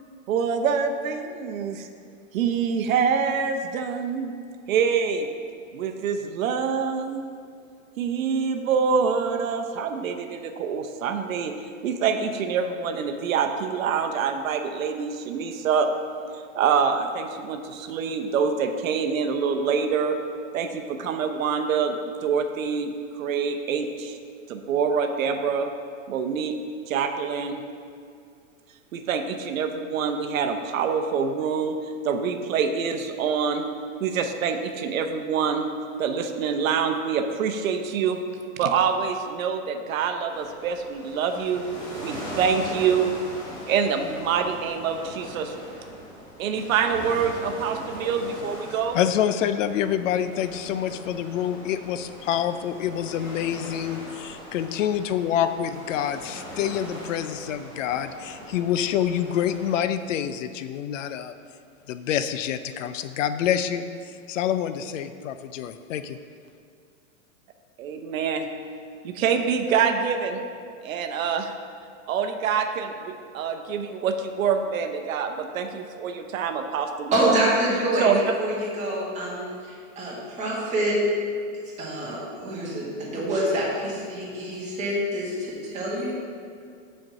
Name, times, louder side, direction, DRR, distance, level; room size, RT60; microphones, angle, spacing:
voice 1, 0.3-1.9 2.3-4.3 4.7-5.3 5.7-7.3 8.0-11.5 11.8-15.9 16.3-20.2 20.5-24.2 24.5-25.7 26.1-26.6 26.9-27.6 28.9-31.8 32.0-33.7 34.0-35.7 36.0-38.2 38.6-41.6 42.0-43.1 43.7-45.5 46.4-49.0 67.8-68.5 69.0-70.4 70.8-71.5 72.1-77.3 78.0-78.2, right 6 dB, 80° right, 5 dB, 0.8 m, -25 dB
sound 1, 40.3-59.8, equal, 10° left, 1.5 m, -40 dB
voice 2, 48.9-61.3 61.9-66.2, left 9 dB, 65° left, 11 dB, 0.5 m, -27 dB
voice 3, 77.1-81.0 81.8-86.1, right 1 dB, 15° right, -7 dB, 1.8 m, -26 dB
6.3 x 4.5 x 6.1 m, 2.3 s
supercardioid pair, 155°, 40 cm